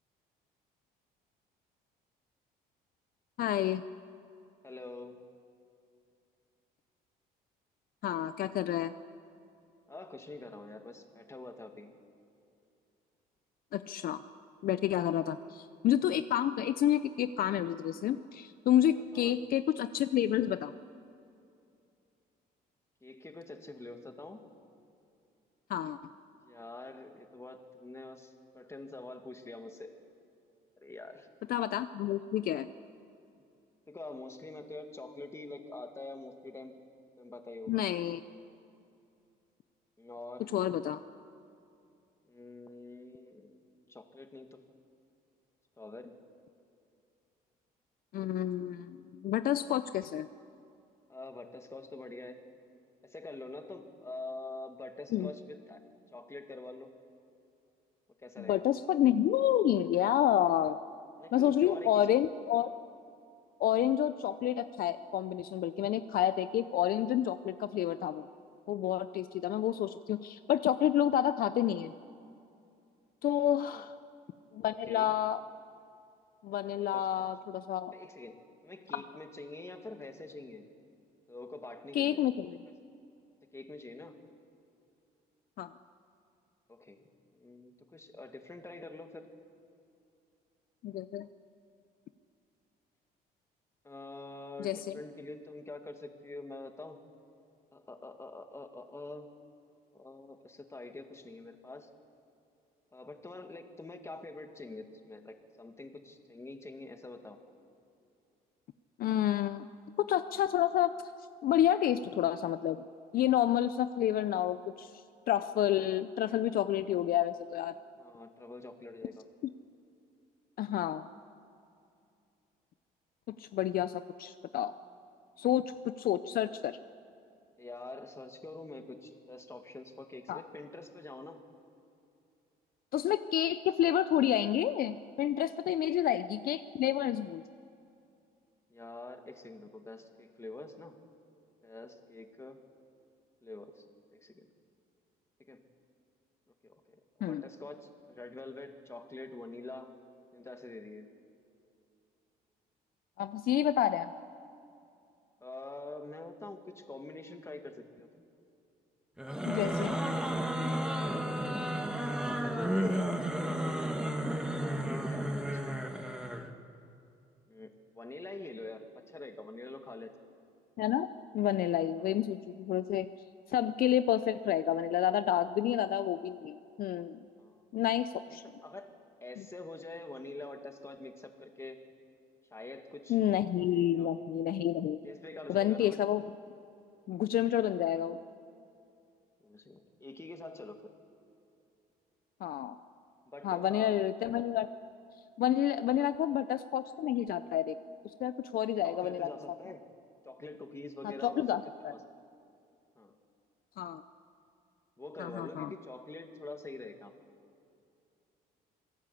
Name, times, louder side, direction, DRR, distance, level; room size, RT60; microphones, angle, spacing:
voice 1, 3.4-3.8 8.0-8.9 13.7-14.2 14.6-20.7 25.7-26.0 31.5-32.7 37.7-38.2 40.5-41.0 48.1-50.3 55.1-55.3 58.4-60.8 61.3-62.7 63.6-68.2 68.7-71.9 73.2-74.0 74.5-75.4 76.4-77.9 78.9-79.0 81.9-82.6 85.6-85.7 90.8-91.3 94.6-95.0 109.0-109.7 110.0-110.9 111.4-112.8 113.1-117.7 120.6-121.1 123.3-124.7 125.4-126.8 130.3-130.4 132.9-137.4 147.2-147.4 153.2-154.1 159.4-159.9 170.8-171.1 171.3-173.1 173.5-177.2 177.7-178.4 179.4-179.5 183.1-185.0 185.5-186.2 187.1-188.2 192.4-192.8 193.4-194.7 195.4-197.8 198.0-199.3 201.0-201.9 203.8-204.0 205.2-205.7, left 11 dB, 60° left, 12 dB, 0.6 m, -29 dB
voice 2, 4.6-5.2 9.9-11.9 19.0-19.4 23.0-24.4 26.4-29.9 30.8-31.3 33.9-36.7 37.2-37.8 40.0-40.5 42.2-44.6 45.8-46.2 51.1-52.4 53.0-55.8 56.1-56.9 58.2-58.6 61.2-62.0 73.7-73.9 74.9-75.1 76.8-77.3 77.9-80.6 81.3-82.2 83.5-84.2 86.7-87.1 87.3-89.3 93.8-97.0 97.7-99.3 99.9-101.9 102.9-107.4 118.0-119.2 127.6-131.4 138.7-141.0 141.6-142.6 143.4-143.8 144.1-144.5 145.5-145.7 146.6-146.8 147.2-149.9 150.3-151.1 155.4-158.2 162.4-163.6 164.1-165.9 167.5-170.1 177.4-177.8 178.3-178.9 179.2-181.8 182.5-183.2 183.7-184.1 185.0-186.0 189.4-190.8 193.3-194.0 196.0-196.1 198.8-199.8 200.2-202.0 203.0-203.2 205.0-207.1, left 2 dB, 15° left, 5 dB, 2.2 m, -46 dB
sound 1, 159.2-166.5, equal, 5° right, 2.0 m, -33 dB
26.5 x 18.0 x 8.4 m, 2.6 s
cardioid pair, 110°, 17 cm